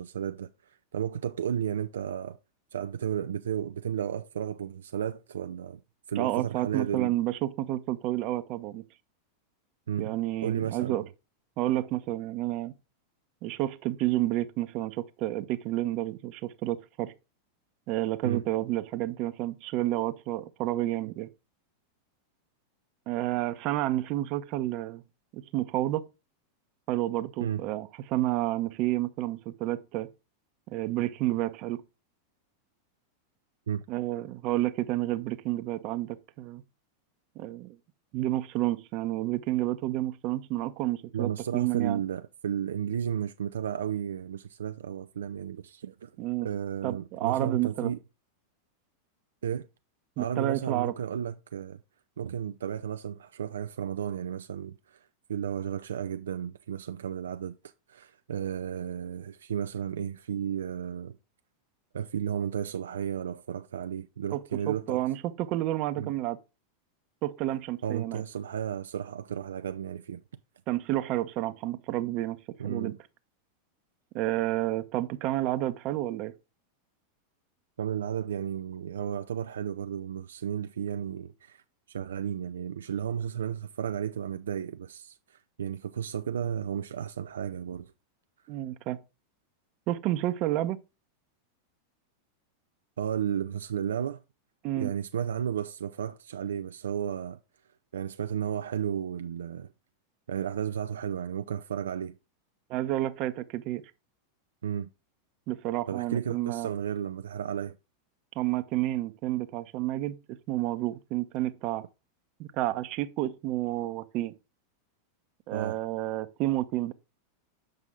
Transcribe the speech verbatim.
المسلسلات ده. انت ممكن طب تقول لي يعني انت ساعات بتملى بتملى اوقات فراغ بمسلسلات ولا في اه اه الفترة ساعات الحالية غير؟ مثلا بشوف مسلسل طويل أوي أتابعه مثلا. امم يعني قول لي عايز مثلا. أقول أقول لك مثلا، يعني أنا شفت بريزون بريك مثلا، شفت بيكي بلندرز، وشفت لوسيفر، آه، لا كذا امم قبل الحاجات دي مثلا بتشغل لي أوقات فر- فراغي جامد يعني. آه، سامع إن في مسلسل آه، اسمه فوضى، حلو برضه. امم آه، سامع إن في مثلا مسلسلات بريكنج باد حلو. امم آه، هقول لك إيه تاني غير بريكنج باد؟ عندك جيم اوف ثرونز. يعني بريكنج باد وجيم اوف ثرونز من أقوى ما انا المسلسلات الصراحة تقييما في يعني. ال... في الانجليزي مش متابع قوي مسلسلات او افلام يعني بس. مم. طب آه عربي مثلا كان مثلا؟ في ايه عربي بتتابع إيه في مثلا ممكن العربي؟ اقول لك آه، ممكن تابعت مثلا شوية حاجات في رمضان يعني مثلا في اللي هو شغال شقة جدا في مثلا كامل العدد. آه في مثلا ايه في آه في اللي هو منتهي الصلاحية لو اتفرجت عليه دلوقتي شفته يعني شفته دلوقتي أنا أكتر. شفت كل دول ما عدا كامل العدد. شفت لام هو شمسية منتهي أنا. الصلاحية الصراحة أكتر واحد عجبني يعني فيهم. تمثيله حلو بصراحة، محمد فراج بيمثل حلو مم. جدا. آه طب كامل العدد حلو ولا إيه؟ كامل العدد يعني هو يعتبر حلو برضه الممثلين اللي فيه يعني شغالين يعني مش اللي هو مسلسل انت تتفرج عليه تبقى متضايق بس يعني كقصة كده هو مش أحسن حاجة برضه. مم، فاهم. شفت مسلسل لعبة؟ اه المسلسل اللعبة مم. يعني سمعت عنه بس ما اتفرجتش عليه بس هو يعني سمعت ان هو حلو وال... يعني الأحداث بتاعته حلوة يعني ممكن اتفرج عليه. عايز أقول لك فايتك كتير امم طب بصراحة، احكي يعني لي كده قصة فيلم. من غير لما تحرق عليا. هما تيمين، تيم بتاع هشام ماجد اسمه موضوع، تيم تاني بتاع بتاع شيكو اسمه وسيم. اه آه تيم وتيم.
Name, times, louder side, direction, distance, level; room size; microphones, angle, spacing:
voice 1, 0.0-2.4 2.7-5.8 6.1-7.2 9.9-10.2 10.4-11.0 18.2-18.4 27.4-27.6 33.7-33.9 41.1-46.1 46.4-48.0 49.4-49.7 50.2-51.8 52.2-61.2 61.9-65.0 65.9-66.1 67.8-70.2 72.6-73.0 77.8-81.6 81.9-87.9 93.0-94.2 94.8-97.4 97.9-99.7 100.3-102.2 104.6-104.9 105.9-107.8 115.5-115.8, right 9 dB, 80° right, 0.4 m, -33 dB
voice 2, 6.2-8.8 10.0-11.0 11.6-12.7 13.4-17.1 17.9-21.3 23.1-25.0 25.3-26.1 26.9-30.1 30.7-31.8 33.9-36.6 37.4-37.8 38.1-42.0 46.2-46.5 46.8-47.9 50.2-50.9 64.3-64.4 64.7-66.4 67.2-68.2 70.7-72.9 74.1-76.3 88.5-89.0 89.9-90.8 94.6-94.9 102.7-103.8 105.5-106.7 108.4-111.8 112.4-114.3 115.5-116.9, right 15 dB, 50° right, 0.8 m, -30 dB
7.7 x 5.4 x 3.7 m
hypercardioid pair, 95°, 0 cm